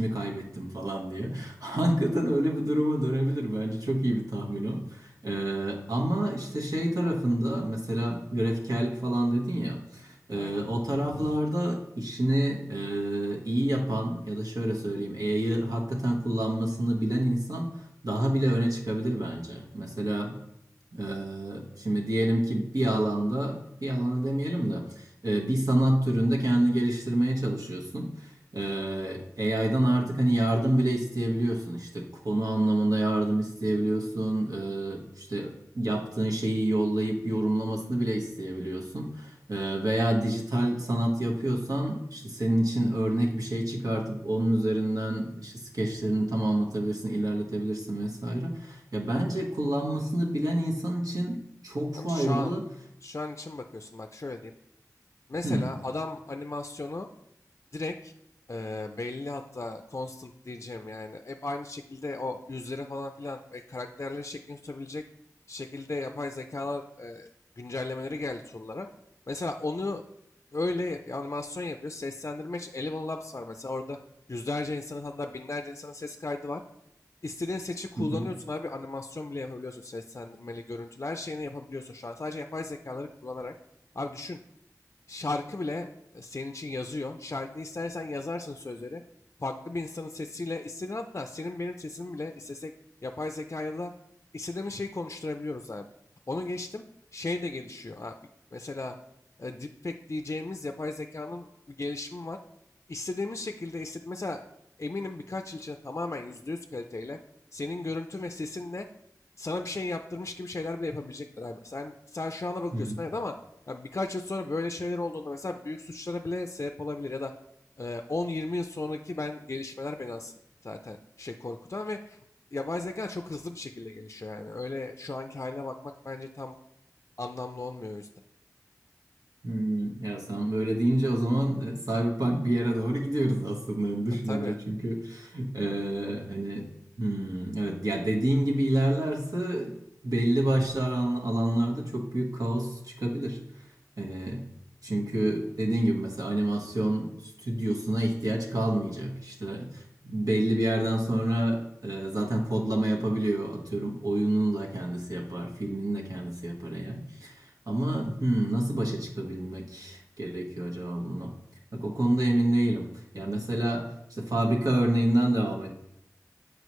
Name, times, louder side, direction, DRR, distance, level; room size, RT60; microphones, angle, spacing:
voice 1, 0.0-20.4 20.9-52.6 55.4-55.7 78.0-78.3 112.7-113.0 129.4-136.7 137.0-139.7 140.0-143.4 144.0-144.4 144.8-147.1 147.4-161.3 161.7-165.7, right 1 dB, 65° right, -1 dB, 1.3 m, -28 dB
voice 2, 10.3-10.7 11.1-11.4 52.0-52.6 53.0-54.5 55.3-57.1 57.7-58.1 58.5-65.0 65.5-67.3 67.6-68.9 69.3-70.0 70.5-74.0 74.3-76.6 77.2-83.5 83.9-84.4 85.1-85.9 86.1-89.0 89.4-92.7 93.0-93.9 94.3-95.9 96.3-96.8 97.1-98.2 98.5-99.0 99.4-102.4 102.9-104.4 104.8-107.2 107.5-108.9 109.4-113.3 113.7-117.3 117.8-122.2 122.5-126.6 127.2-128.1 134.3-134.6, left 2 dB, 45° left, 6 dB, 0.4 m, -35 dB
7.9 x 4.8 x 3.1 m, 0.78 s
wide cardioid pair, 40°, 7 cm